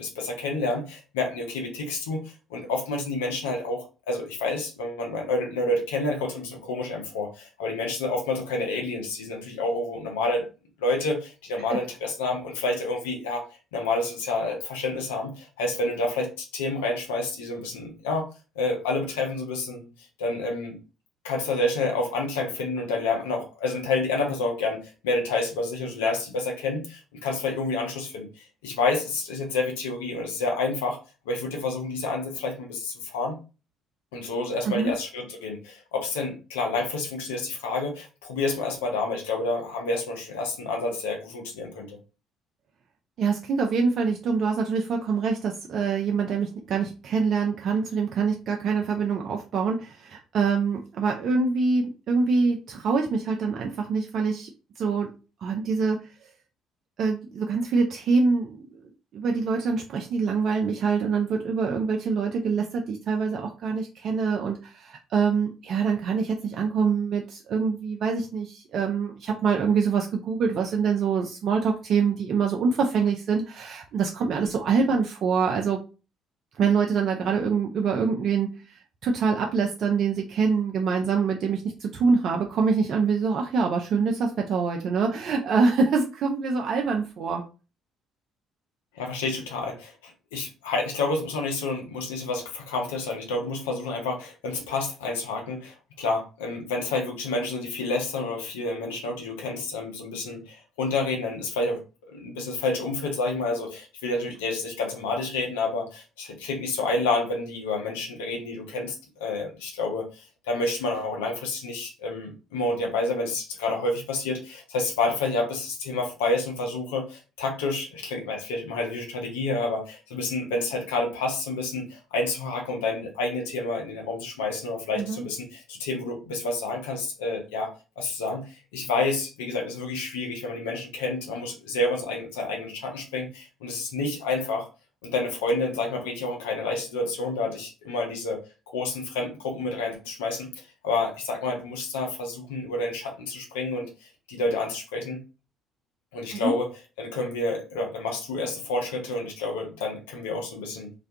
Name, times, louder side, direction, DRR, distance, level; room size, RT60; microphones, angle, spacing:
voice 1, 0.0-10.5 10.8-13.4 13.7-18.3 18.6-19.9 20.2-20.8 21.2-31.0 31.3-33.4 34.1-42.0 89.0-101.8 102.1-134.7 135.0-138.4 138.7-140.5 140.8-143.9 144.3-145.2 146.1-146.7 147.0-150.9, left 3 dB, 85° left, 2 dB, 0.5 m, -29 dB
voice 2, 43.2-54.5 54.8-55.1 55.4-56.1 57.0-58.6 59.1-75.8 76.6-87.4 125.0-125.2 146.3-146.5, right 5 dB, 60° right, 2 dB, 0.4 m, -25 dB
2.3 x 2.2 x 2.6 m, 0.32 s
hypercardioid pair, 55°, 0 cm